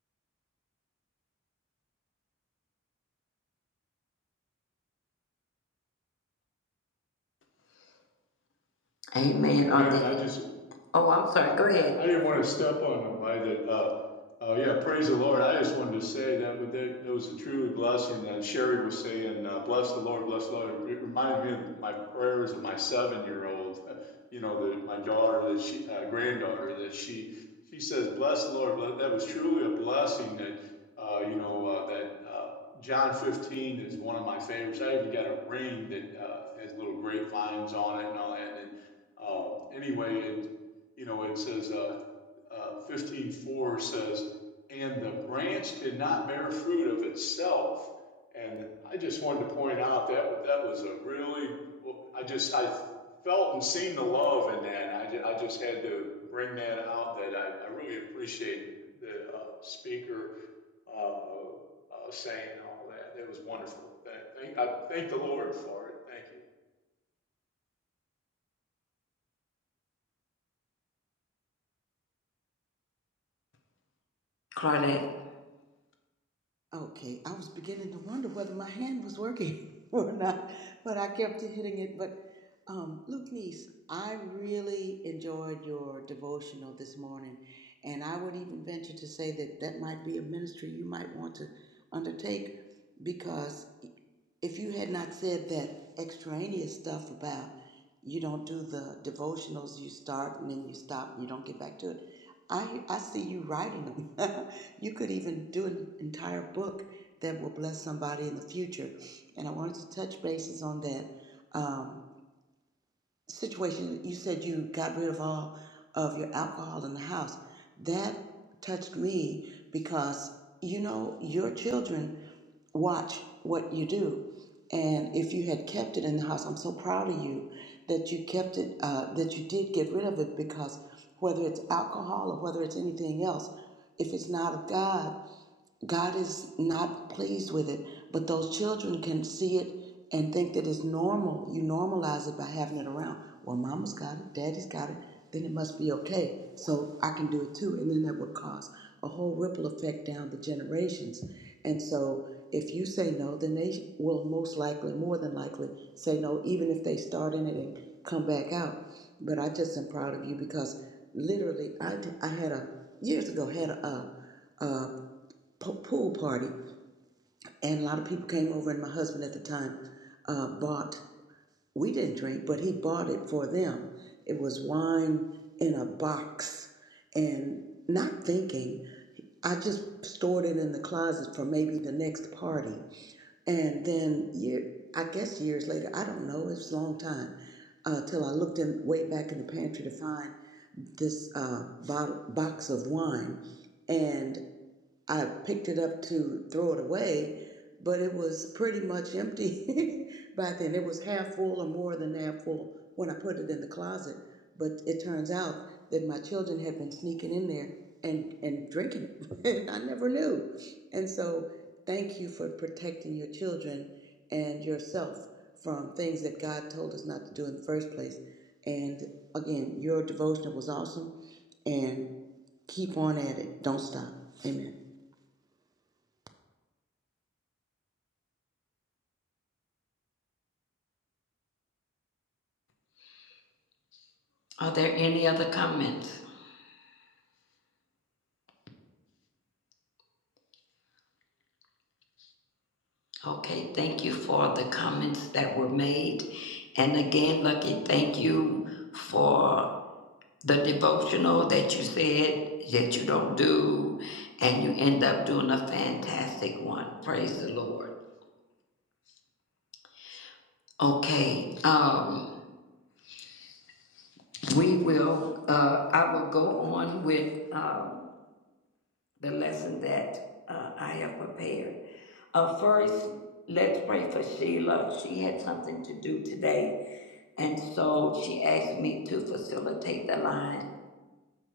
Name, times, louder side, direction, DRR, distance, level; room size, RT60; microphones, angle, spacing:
voice 1, 9.1-10.2 10.9-11.9 74.5-75.0 234.6-236.5 243.2-249.7 250.4-257.9 260.0-260.3 260.8-262.3 263.1-263.5 264.3-267.3 267.5-268.1 269.2-270.0 270.5-271.7 272.3-273.2 273.5-277.0 277.4-280.7, left 3 dB, 85° left, 5 dB, 0.8 m, -27 dB
voice 2, 9.7-10.4 11.4-13.9 14.4-24.0 24.3-27.4 27.7-30.5 31.0-38.7 39.2-40.4 41.0-42.0 42.5-44.2 44.7-47.7 48.3-51.5 51.8-52.7 53.2-58.6 59.0-60.3 60.9-61.6 61.9-66.4, left 2 dB, 50° left, 2 dB, 1.0 m, -32 dB
voice 3, 76.7-79.6 79.9-82.1 82.7-91.5 91.9-92.4 93.0-93.6 94.4-97.5 98.0-112.0 113.3-118.2 118.6-120.3 120.6-122.4 122.7-124.2 124.7-133.5 134.0-135.4 135.8-145.0 145.3-152.2 152.5-155.7 156.0-160.7 161.1-162.7 163.0-164.9 165.6-166.7 167.6-171.0 171.8-175.3 175.6-177.6 177.9-179.0 179.4-184.7 184.9-193.5 193.9-194.4 195.1-202.7 203.0-204.2 204.6-205.6 205.9-207.7 208.0-211.5 211.9-213.9 214.3-215.2 215.6-218.2 218.6-219.1 219.3-221.4 221.7-222.1 222.7-224.1 224.4-224.7, right 2 dB, 20° right, 8 dB, 0.4 m, -33 dB
7.8 x 3.2 x 6.2 m, 1.2 s
head